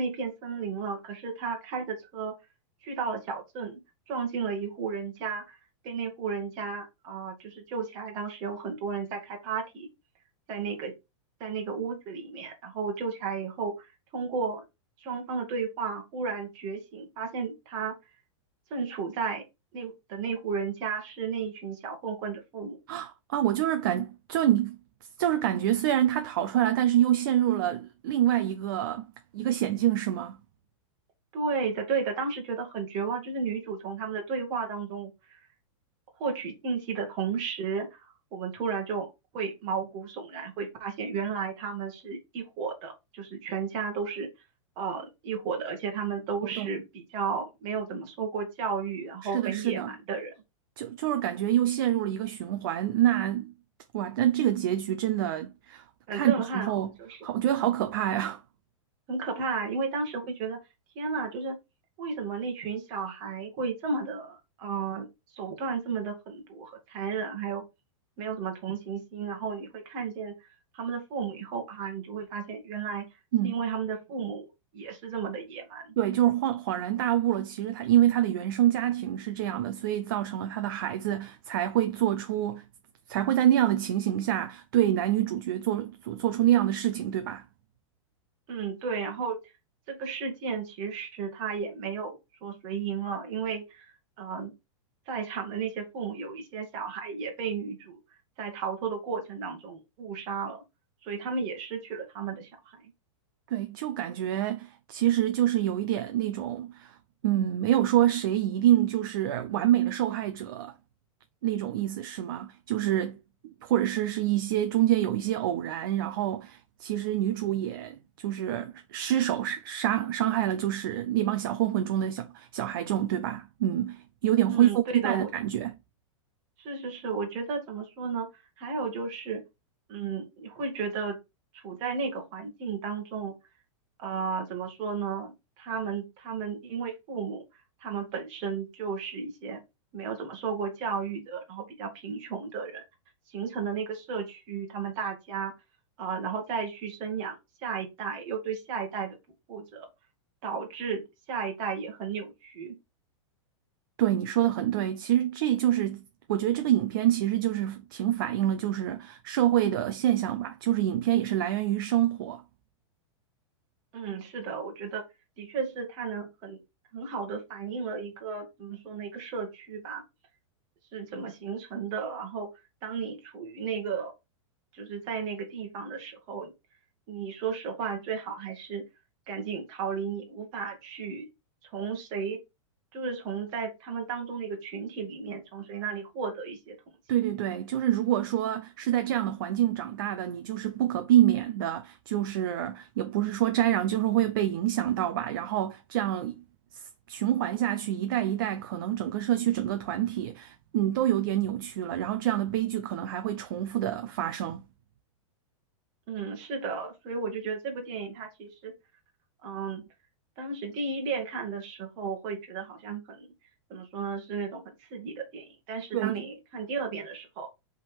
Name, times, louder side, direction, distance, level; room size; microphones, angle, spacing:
voice 1, 0.0-2.3 2.8-3.8 4.1-5.6 5.8-9.9 10.5-10.9 11.4-14.6 15.0-17.9 18.7-19.4 19.7-22.8 31.3-35.4 36.2-39.1 39.3-44.3 44.8-50.3 56.1-57.2 59.1-60.6 61.0-61.6 62.0-65.1 65.3-67.6 68.2-70.4 70.7-73.1 73.4-74.5 74.7-75.9 88.5-89.4 89.9-94.5 95.1-98.0 98.4-100.6 101.0-102.8 120.4-120.5 124.5-125.3 126.6-128.3 128.6-129.4 129.9-131.2 131.5-133.3 134.0-137.4 137.8-139.6 139.9-142.8 143.3-145.5 146.0-147.4 147.6-149.2 149.5-149.9 150.4-152.7 163.9-165.0 165.4-166.6 166.9-170.0 170.9-172.5 172.8-174.1 174.7-176.5 177.1-178.8 179.3-181.3 181.6-182.4 182.9-186.8 206.1-208.7 209.4-209.8 210.4-213.3 213.7-217.5, right 5 dB, 30° right, 1.9 m, -33 dB
voice 2, 22.9-24.8 25.2-29.1 29.3-30.4 46.5-46.7 49.2-49.9 50.8-53.5 53.9-55.8 56.1-56.9 57.2-58.4 73.3-73.6 76.0-82.6 83.1-87.4 103.5-107.0 107.2-110.7 111.4-113.2 113.4-125.7 154.0-162.4 187.1-196.4 196.7-204.6 215.9-216.2, right 12 dB, 45° right, 0.6 m, -26 dB
5.5 x 3.7 x 4.9 m
supercardioid pair, 175°, 16 cm